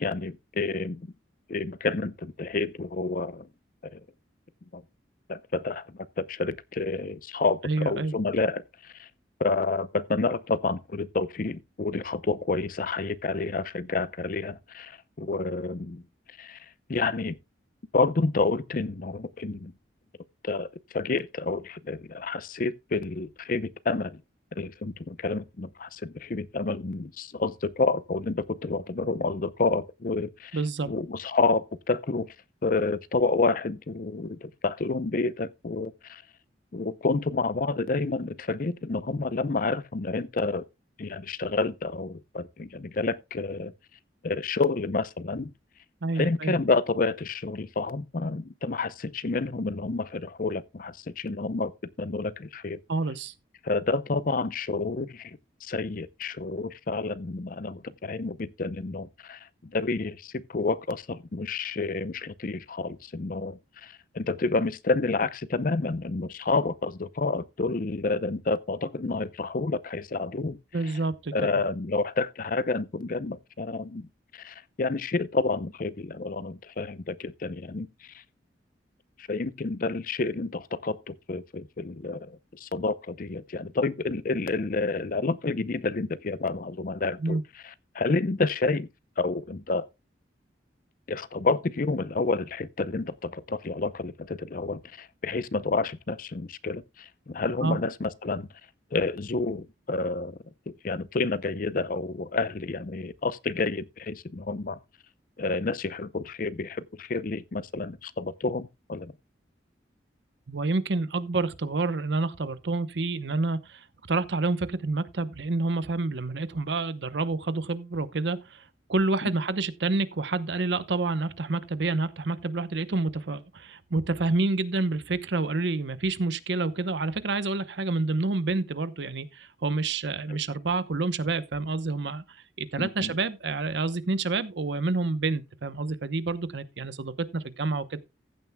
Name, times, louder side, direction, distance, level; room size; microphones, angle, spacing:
voice 1, 0.0-1.1 1.5-3.5 3.8-4.0 4.7-4.8 5.3-7.6 7.8-9.1 9.4-16.0 16.4-16.6 16.9-17.4 17.9-19.7 20.4-20.7 20.9-24.2 24.6-30.6 30.9-32.3 32.6-36.2 36.7-40.6 41.0-43.7 44.2-45.5 46.2-51.7 52.0-52.8 53.6-70.6 70.9-71.0 71.3-78.2 79.2-87.4 87.9-88.9 89.2-89.9 91.1-98.5 98.9-100.4 100.7-104.8 105.4-109.1 130.3-130.4 132.8-133.2, left 3 dB, 50° left, 0.6 m, -29 dB
voice 2, 7.6-8.1 30.5-30.9 46.0-46.6 52.9-53.3 70.7-71.6 87.2-87.4 97.6-97.8 110.5-118.6 118.9-138.0, right 3 dB, 70° right, 0.8 m, -28 dB
15.0 x 9.3 x 2.2 m
head